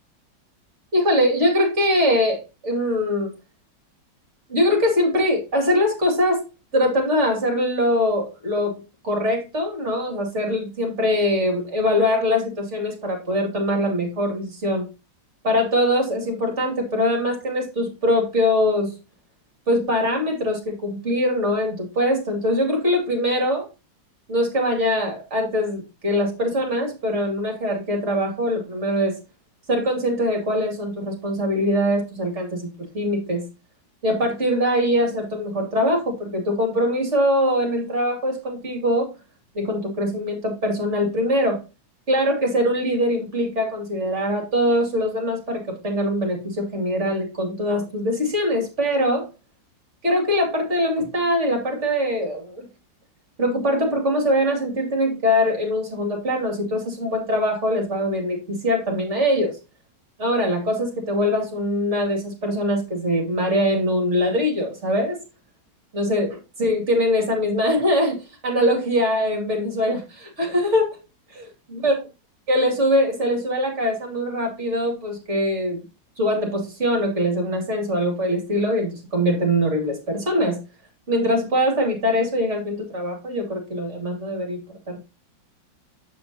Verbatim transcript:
Híjole, yo creo que, mm, yo creo que siempre hacer las cosas tratando de hacer lo, lo correcto, ¿no? O sea, hacer siempre evaluar las situaciones para poder tomar la mejor decisión para todos es importante, pero además tienes tus propios, pues, parámetros que cumplir, ¿no? En tu puesto. Entonces, yo creo que lo primero no es que vaya antes que las personas, pero en una jerarquía de trabajo, lo primero es ser consciente de cuáles son tus responsabilidades, tus alcances y tus límites. Y a partir de ahí hacer tu mejor trabajo, porque tu compromiso en el trabajo es contigo y con tu crecimiento personal primero. Claro que ser un líder implica considerar a todos los demás para que obtengan un beneficio general con todas tus decisiones, pero creo que la parte de la amistad y la parte de preocuparte por cómo se vayan a sentir tiene que quedar en un segundo plano. Si tú haces un buen trabajo, les va a beneficiar también a ellos. Ahora, la cosa es que te vuelvas una de esas personas que se marea en un ladrillo, ¿sabes? No sé si tienen esa misma analogía en Venezuela. Pero que le sube, se le sube a la cabeza muy rápido, pues que suban de posición o que les den un ascenso o algo por el estilo y entonces se convierten en horribles personas. Mientras puedas evitar eso y llegar bien tu trabajo, yo creo que lo demás no debería importar.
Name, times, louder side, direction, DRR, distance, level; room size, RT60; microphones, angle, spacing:
voice 1, 0.9-3.3 4.5-6.4 6.7-14.9 15.4-18.9 19.7-23.7 24.3-29.2 29.7-33.5 34.0-39.1 39.5-41.6 42.1-49.3 50.0-52.7 53.4-59.6 60.2-65.2 65.9-71.0 71.3-71.9 72.5-75.8 76.2-80.6 81.1-84.6 84.9-85.0, equal, 40° right, 2 dB, 2.6 m, -22 dB
7.8 x 6.4 x 2.8 m, 0.28 s
omnidirectional pair, 2.0 m